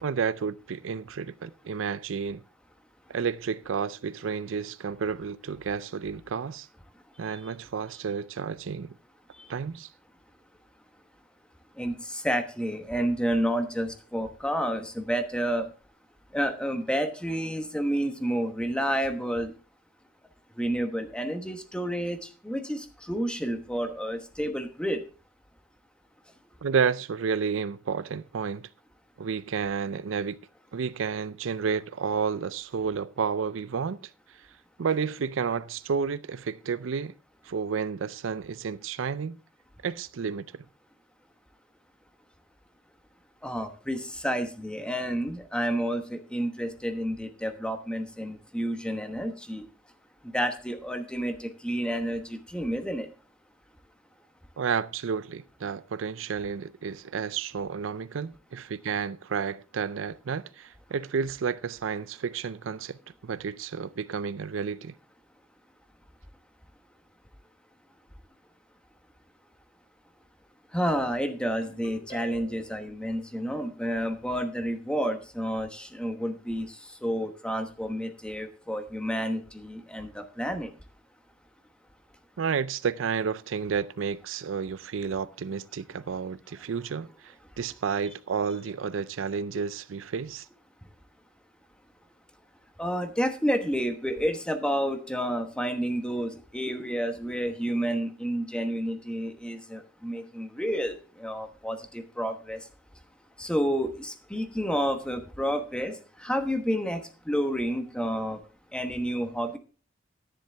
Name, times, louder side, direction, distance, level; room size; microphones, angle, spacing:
voice 1, 0.0-2.4 3.1-6.7 7.2-8.9 9.5-9.9 26.6-28.7 29.2-30.4 30.7-34.1 34.8-37.1 37.4-39.4 39.8-40.6 54.6-63.0 63.2-64.9 82.4-90.5, right 6 dB, 85° right, 0.5 m, -31 dB
voice 2, 11.8-15.7 16.3-19.5 20.6-25.0 43.4-49.7 50.2-53.1 70.7-80.7 92.8-102.7 103.4-108.4 108.7-109.6, equal, 5° left, 1.1 m, -30 dB
Ringtone, 71.6-72.8, right 4 dB, 30° left, 3.0 m, -45 dB
10.5 x 10.0 x 3.4 m
head